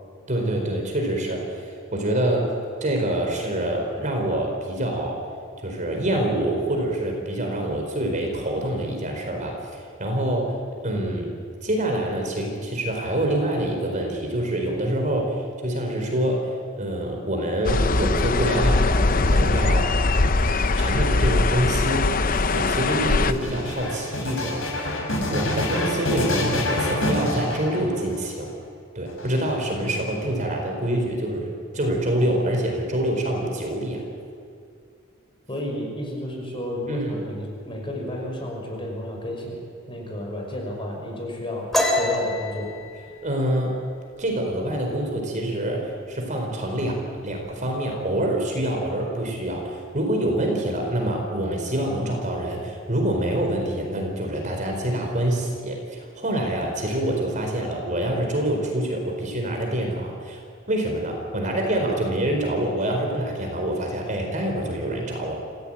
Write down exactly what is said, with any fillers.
对对对，确实是，我觉得这个是让我比较就是厌恶，或者是比较让我最为头疼的一件事儿吧。然后，嗯，接下来呢，其其实还有另外的一个问题，就是有的时候就像是说，嗯，我们有时候会想产品这个公司，其实也是比较好奇一点，我们的公司为什么每次都要在周六进行？对，不知道什么时候定下来的规矩就是就是周六，而且是周六上午九点。所以意思就是说，如果说嗯，你每个礼拜六上午九点钟要更新那个软件的话，你就需要额外的工作。嗯，这个额外的工作其实是放成两两个方面，偶尔需要，偶尔不需要。如果有问题了，那么我们希望能找到人；如果没有问题，那就是大家皆大欢喜。后来呀、其实我就发现了，我要是周六出去，我必须拿着电脑。为什么呢？我拿着电脑就没人找我，我要是不拿电脑，我发现，哎，待会儿就有人找我。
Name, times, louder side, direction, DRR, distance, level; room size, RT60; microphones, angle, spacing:
voice 1, 0.3-2.5 2.8-5.2 5.6-9.6 10.0-10.6 10.8-11.3 11.6-16.5 16.8-19.9 20.8-22.1 22.5-24.7 25.3-28.5 28.9-34.0 36.9-37.2 43.2-43.8 44.2-60.4 60.7-65.4, right 1 dB, 40° right, 2 dB, 4.5 m, -26 dB
sound 1, 17.6-23.3, left 3 dB, 45° left, 0.8 m, -21 dB
sound 2, 20.3-28.3 29.1-29.9, left 1 dB, 75° left, 5.8 m, -28 dB
voice 2, 35.5-39.6 39.9-42.7, left 1 dB, 25° left, 0 dB, 5.8 m, -31 dB
sound 3, 41.7-45.2 45.5-45.8 46.2-46.7 47.0-47.8, left 1 dB, ahead, 3.6 m, -27 dB
26.5 x 16.5 x 9.2 m, 2.3 s
head